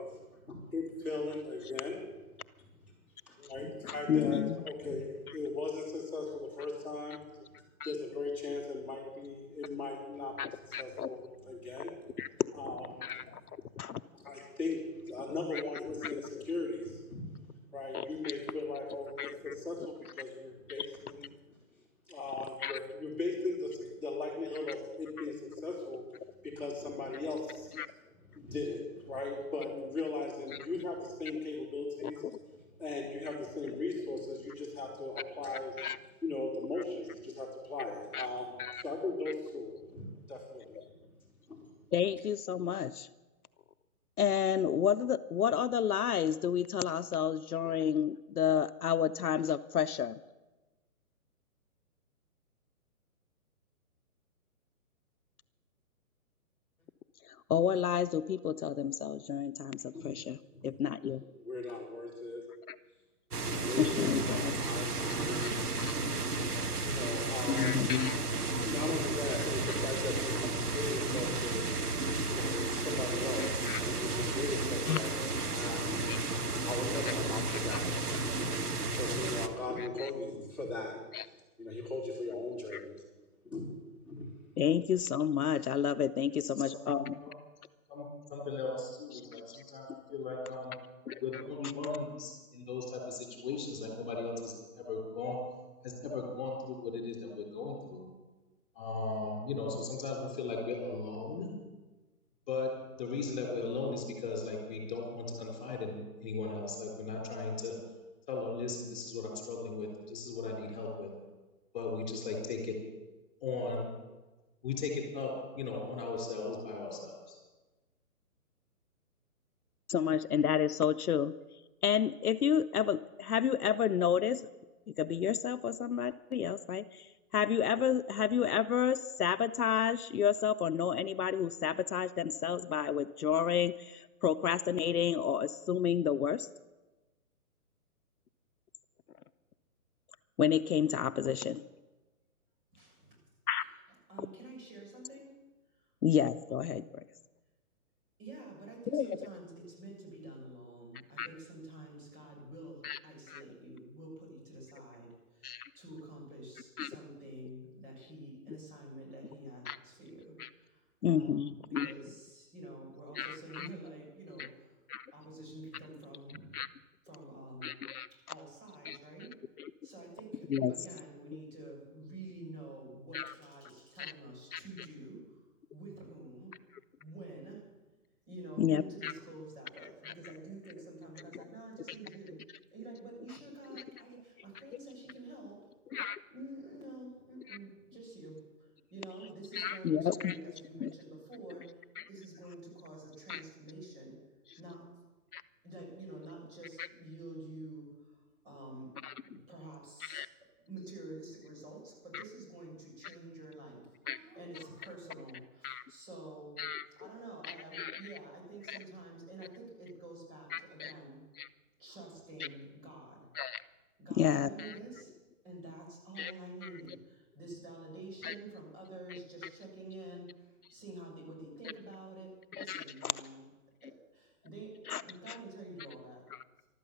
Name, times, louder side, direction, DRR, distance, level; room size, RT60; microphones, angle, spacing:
voice 1, 0.0-2.0 2.8-2.9 3.3-7.2 7.8-12.1 12.5-13.3 13.6-13.7 14.1-21.3 22.1-26.0 26.4-27.8 28.3-35.8 36.2-41.1 41.5-41.7 59.9-60.1 60.5-60.7 61.3-62.4 63.5-65.6 66.8-67.8 68.6-71.7 72.0-75.1 75.5-76.1 76.4-77.9 79.0-83.0 83.4-83.8 84.0-84.3, left 3 dB, 5° right, -8 dB, 3.4 m, -39 dB
voice 2, 3.8-4.6 7.8-7.9 10.4-11.1 12.2-12.3 13.0-13.4 13.8-14.0 15.5-15.6 16.0-16.1 17.9-18.3 19.2-19.4 20.8-20.9 22.6-22.8 27.8-27.9 32.0-32.1 35.8-36.0 38.1-38.3 38.6-38.8 41.9-43.1 44.2-50.2 57.3-60.4 60.6-61.2 62.7-62.8 63.4-64.6 65.4-66.0 67.5-68.2 69.7-69.8 73.4-73.8 74.9-75.0 76.1-76.2 77.5-77.8 78.1-78.2 79.8-80.1 81.1-81.3 82.7-82.8 84.6-87.1 89.3-89.4 91.1-91.4 119.9-121.3 121.8-124.5 125.0-136.5 140.4-141.6 143.5-143.6 146.0-147.0 148.9-149.2 151.2-151.3 152.8-153.0 153.3-153.4 155.4-155.7 156.8-156.9 159.7-159.8 160.4-160.5 161.0-161.9 163.2-163.7 164.4-164.5 164.9-165.1 166.5-166.7 167.6-168.1 168.8-169.0 169.6-169.7 170.5-170.8 173.1-173.3 174.0-174.1 174.5-174.6 178.6-179.1 180.0-180.1 181.3-181.4 185.9-186.2 189.5-190.4 190.8-190.9 192.0-192.1 193.3-193.4 195.3-195.4 196.8-196.9 199.0-199.1 200.0-200.3 202.1-202.2 204.1-204.2 205.6-205.8 206.6-206.8 207.4-208.0 208.7-208.8 210.5-210.9 211.4-211.5 212.4-212.5 213.3-213.6 214.2-214.7 216.2-216.3 218.2-218.3 222.5-223.1 224.9-225.0 225.3-225.4 226.3-226.4, left 9 dB, 75° left, 13 dB, 0.7 m, -31 dB
sound 1, 63.3-79.5, right 3 dB, 85° right, 1.6 m, -33 dB
voice 3, 86.9-87.3 87.9-90.8 91.2-95.4 95.8-98.1 98.7-101.5 102.5-107.7 108.3-111.1 111.7-112.8 113.4-113.9 114.6-117.4, left 4 dB, 30° left, 1 dB, 4.0 m, -37 dB
voice 4, 142.7-143.1 144.1-145.3 148.2-164.7 165.1-166.6 167.0-167.7 168.1-169.3 169.8-175.4 175.7-176.5 177.0-177.7 178.3-182.4 182.7-185.6 186.3-194.2 194.6-194.8 195.6-198.2 198.4-198.9 199.2-200.2 200.6-211.2 211.8-213.3 214.0-215.1 215.4-223.4 223.8-226.2, right 1 dB, 35° right, -1 dB, 6.7 m, -49 dB
14.5 x 12.5 x 7.0 m, 1.1 s
hypercardioid pair, 170°, 45 cm